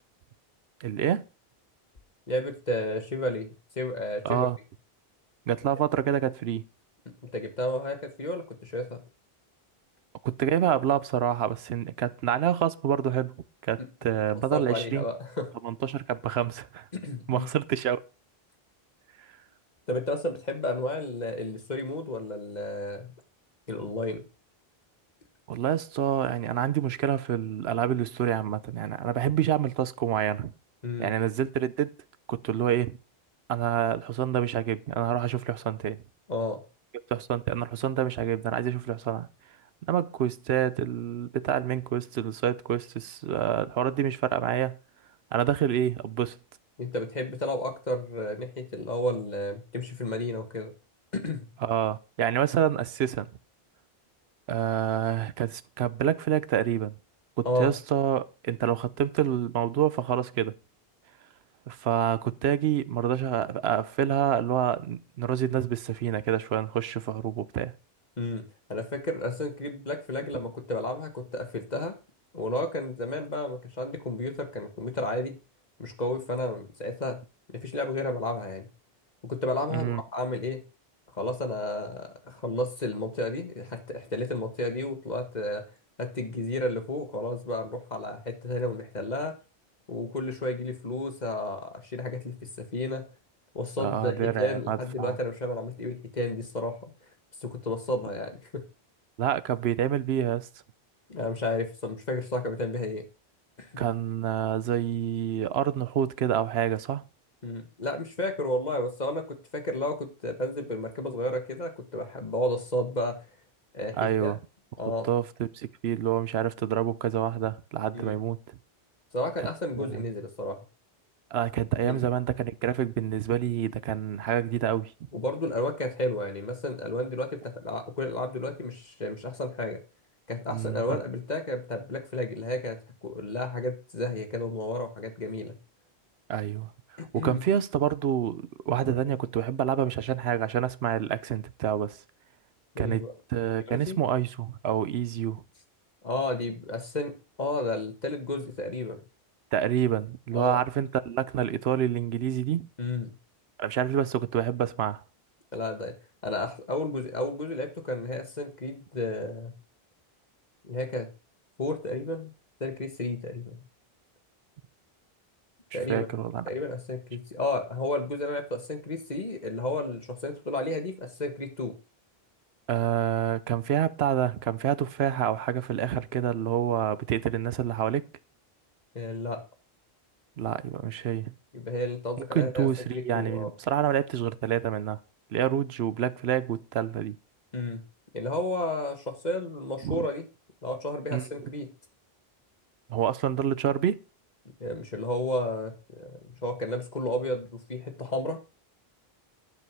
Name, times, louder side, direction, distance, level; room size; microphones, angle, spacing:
voice 1, 0.8-1.2 4.2-4.6 5.5-6.6 10.2-13.3 13.7-15.0 15.6-16.8 17.3-18.0 25.5-30.5 31.0-31.9 32.3-33.0 33.5-36.0 37.1-39.3 39.9-44.8 45.3-46.4 51.6-53.3 54.5-56.9 57.4-60.6 61.7-67.7 79.7-80.0 93.8-95.2 99.2-100.5 103.8-107.0 114.0-114.4 115.0-118.4 119.8-120.0 121.3-124.9 130.5-131.0 136.3-136.7 137.1-142.0 142.8-143.0 143.3-145.4 149.5-152.7 153.6-155.0 165.7-166.5 172.7-178.0 180.4-181.3 182.3-185.0 185.3-187.2 189.8-190.1 191.1-191.2 192.9-194.0, right 10 dB, 85° right, 0.9 m, -27 dB
voice 2, 2.3-4.5 7.1-9.0 14.4-15.5 16.9-17.5 19.9-23.1 23.7-24.3 30.8-31.1 36.3-36.6 46.8-50.7 51.1-51.5 57.5-57.7 68.2-68.4 68.7-72.0 72.3-75.4 75.8-77.2 77.5-78.7 79.2-80.6 81.1-85.6 86.0-89.4 89.9-93.1 93.5-96.9 97.4-98.7 101.1-103.0 103.6-103.8 107.4-113.2 113.7-114.3 114.8-115.2 117.9-118.1 119.1-120.6 121.8-122.0 125.1-129.8 130.3-135.6 137.0-137.4 142.8-143.1 143.7-144.0 146.0-147.1 147.4-149.0 150.3-150.6 152.8-153.2 155.5-156.0 156.2-159.6 160.6-161.1 161.6-162.3 162.6-163.6 165.7-166.1 166.5-171.7 179.0-179.4 181.5-183.5 187.5-187.8 188.1-190.3 190.6-191.7 194.6-198.4, left 1 dB, 45° left, 1.7 m, -32 dB
11.0 x 5.1 x 6.1 m
omnidirectional pair, 1.0 m